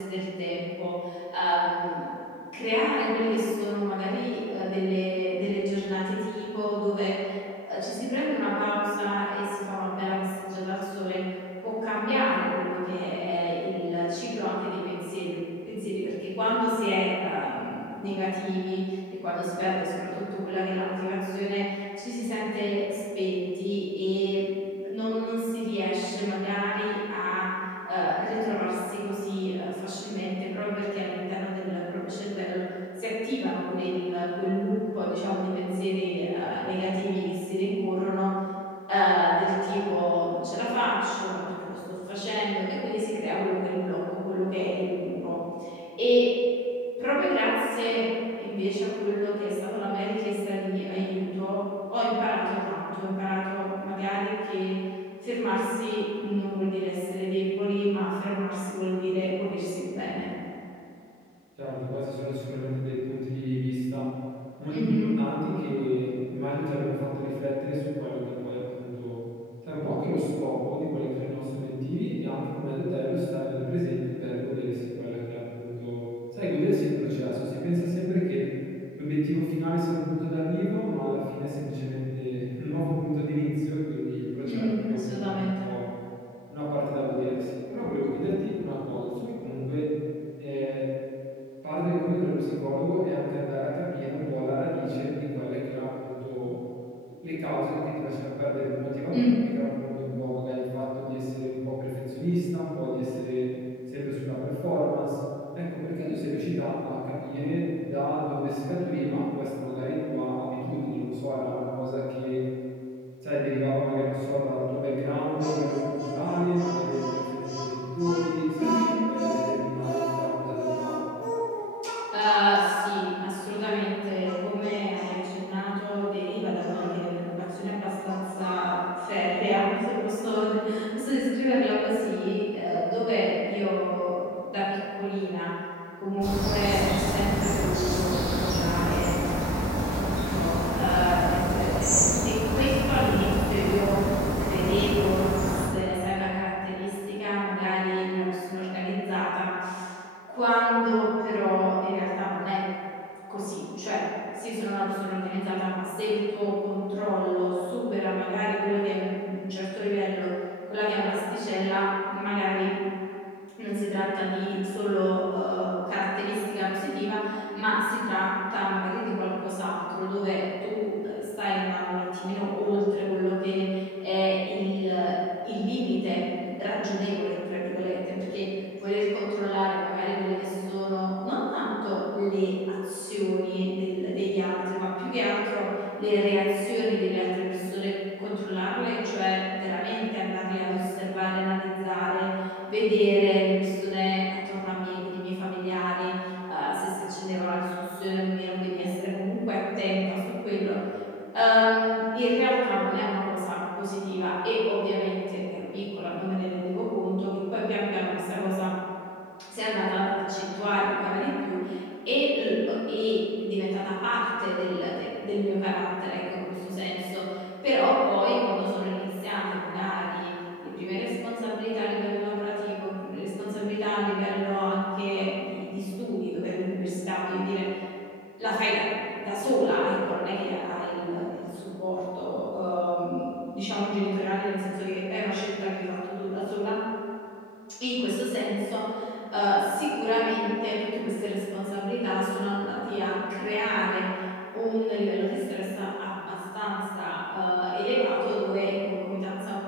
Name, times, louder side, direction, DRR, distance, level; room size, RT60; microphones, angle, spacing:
voice 1, 0.0-2.1 2.5-7.4 7.6-11.2 11.6-22.9 23.1-24.4 24.8-38.3 38.9-46.3 47.0-48.1 48.4-54.7 55.2-60.3 64.7-65.1 84.4-85.7 99.1-99.3 118.6-119.0 122.1-135.5 136.0-139.2 139.9-144.0 144.4-150.0 150.3-152.6 153.3-154.0 154.4-160.3 160.7-162.8 163.6-175.2 175.4-178.5 178.8-201.0 201.3-208.7 209.5-220.3 220.6-227.9 228.4-236.8 237.8-249.6, equal, 25° left, -13 dB, 0.9 m, -28 dB
voice 2, 61.6-64.1 64.6-64.9 65.2-69.2 69.7-78.5 79.0-85.2 85.6-85.9 86.5-89.9 90.4-90.9 91.6-96.6 97.2-99.1 99.5-103.5 103.9-105.2 105.5-112.5 113.2-118.7 119.1-121.1, equal, 60° right, -7 dB, 0.6 m, -30 dB
Speech, 115.4-123.0 123.6-123.7 124.2-125.2 126.6-126.9 128.1-128.8, right 1 dB, 60° left, 0.4 m, -32 dB
sound 1, 136.2-145.7, equal, 15° right, 0.5 m, -27 dB
2.2 x 2.0 x 3.0 m, 2.6 s
head